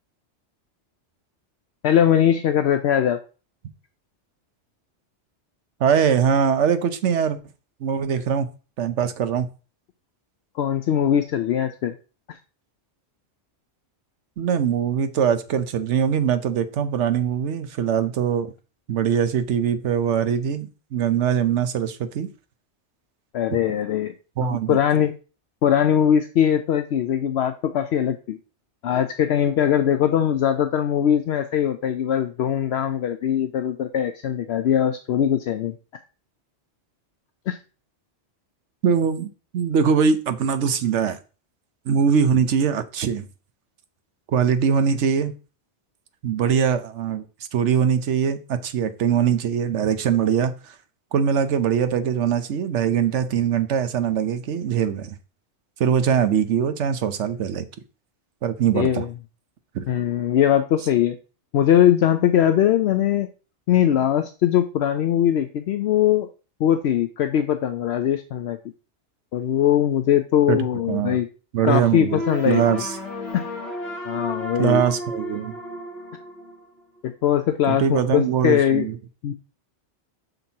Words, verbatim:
Hello Manish, क्या कर रहे थे आज आप? हाय। हाँ, अरे कुछ नहीं यार। मूवी देख रहा हूँ, टाइम पास कर रहा हूँ। कौन सी मूवीज चल रही हैं आजकल? नहीं, मूवी तो आजकल चल रही होगी, मैं तो देखता हूँ पुरानी मूवी फिलहाल तो। बढ़िया सी टीवी पे वो आ रही थी, गंगा जमुना सरस्वती। अरे अरे, बहुत देख पुरानी रहा पुरानी मूवीज की ये तो चीज है कि बात तो काफी अलग थी। आज के टाइम पे अगर देखो तो ज्यादातर मूवीज में ऐसा ही होता है कि बस धूमधाम कर दी, इधर उधर का एक्शन दिखा दिया और स्टोरी कुछ है नहीं। मैं वो देखो भाई, अपना तो सीधा है। मूवी होनी चाहिए अच्छी, क्वालिटी होनी चाहिए, बढ़िया स्टोरी होनी चाहिए, अच्छी एक्टिंग होनी चाहिए, डायरेक्शन बढ़िया। कुल मिला के बढ़िया पैकेज होना चाहिए। ढाई घंटा तीन घंटा ऐसा ना लगे कि झेल रहे हैं। फिर वो चाहे अभी की हो चाहे सौ साल पहले की, फर्क नहीं ये पड़ता। हम्म ये बात तो सही है। मुझे जहां तक याद है, मैंने अपनी लास्ट जो पुरानी मूवी देखी थी वो वो थी कटी पतंग, राजेश खन्ना की। और वो मुझे तो कट हाँ, लाइक बढ़िया काफी मूवी, पसंद आई थी। क्लास। हाँ वही। Class movie. It was a class कटी मूवी पतंग बहुत उसके। अच्छी movie।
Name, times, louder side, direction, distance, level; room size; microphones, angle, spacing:
voice 1, 1.8-3.2 10.6-11.9 23.3-24.1 24.4-25.2 25.6-28.4 28.8-35.7 37.5-37.6 58.7-59.1 59.9-61.2 61.5-63.3 63.7-66.3 66.6-68.6 69.3-71.3 71.6-72.8 73.3-73.4 74.0-74.8 77.0-78.9 79.2-79.3, left 10 dB, 70° left, 0.8 m, -21 dB
voice 2, 5.8-7.4 7.8-8.5 8.8-9.5 14.4-18.5 18.9-22.3 24.4-25.0 38.8-41.2 41.9-43.3 44.3-45.3 46.2-47.2 47.5-50.7 51.1-55.1 55.8-57.7 58.4-59.0 59.7-59.8 70.5-71.2 71.5-73.0 74.6-75.6 77.7-79.0, right 7 dB, 90° right, 1.1 m, -22 dB
sound 1, 72.1-77.1, equal, 85° left, 1.7 m, -33 dB
7.9 x 5.9 x 2.8 m
omnidirectional pair, 1.2 m